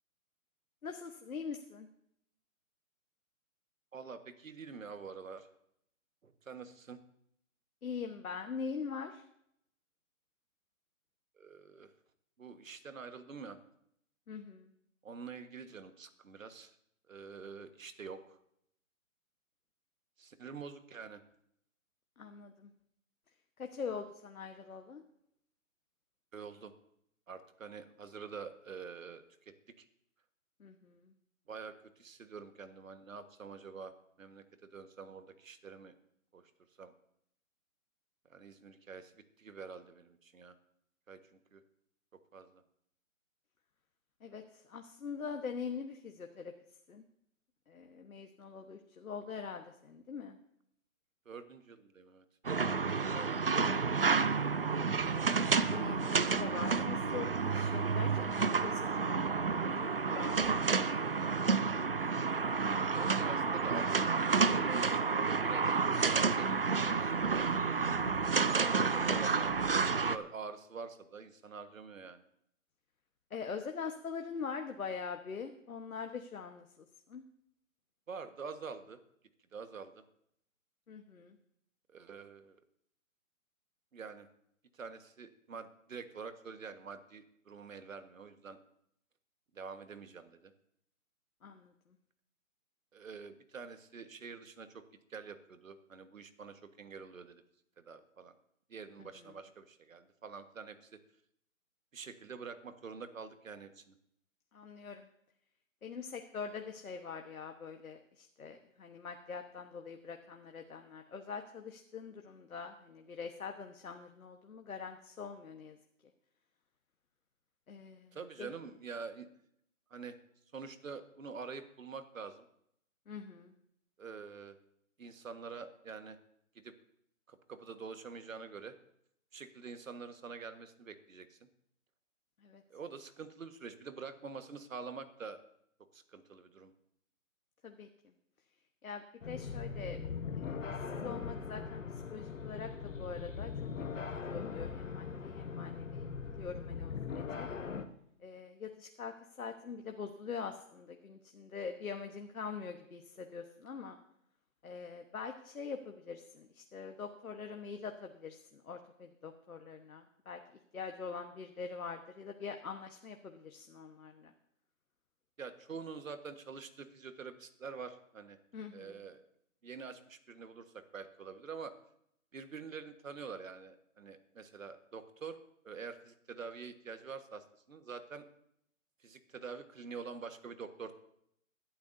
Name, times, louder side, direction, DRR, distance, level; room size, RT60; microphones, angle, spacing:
voice 1, 0.8-1.9 7.8-9.2 14.3-14.7 22.2-22.7 23.6-25.0 30.6-31.1 44.2-46.5 46.9-47.0 47.7-50.4 53.1-54.0 55.1-58.9 59.4-60.8 68.0-68.5 73.3-77.2 80.9-81.4 91.4-91.7 99.0-99.3 104.5-105.1 105.8-115.8 117.7-118.5 123.1-123.5 132.4-132.6 137.6-137.9 138.8-140.0 140.3-140.6 140.9-141.8 142.1-143.5 144.3-146.1 146.4-147.5 148.2-154.0 154.6-160.4 160.7-164.3 168.5-169.0, left 5 dB, 85° left, 5 dB, 1.3 m, -44 dB
voice 2, 3.9-5.5 6.2-7.0 11.4-11.9 12.4-13.6 15.0-16.8 17.1-18.4 20.2-21.2 26.3-26.7 27.3-29.9 31.5-33.9 34.2-35.9 36.3-36.5 36.8-36.9 38.3-39.1 39.4-40.6 41.1-41.6 42.3-42.6 51.2-52.2 62.7-65.8 66.1-67.5 68.5-72.2 78.1-79.0 79.5-80.0 81.9-82.6 83.9-84.3 84.7-88.6 89.5-90.5 92.9-94.8 95.1-97.4 97.8-98.3 98.7-101.0 101.9-103.9 118.1-119.3 119.9-120.2 120.5-122.4 124.0-124.5 125.0-126.2 126.5-126.7 127.3-128.7 129.3-131.5 132.7-135.4 135.9-136.7 165.4-168.4 168.7-169.2 169.6-171.7 172.3-175.4 175.6-178.2 179.0-181.0, right 5 dB, 70° right, 9 dB, 1.5 m, -46 dB
sound 1, 52.4-70.2, right 5 dB, 45° right, 0.5 m, -30 dB
sound 2, 139.2-147.9, left 6 dB, 65° left, 1.3 m, -40 dB
21.0 x 12.0 x 2.7 m, 0.73 s
hypercardioid pair, 170°, 41 cm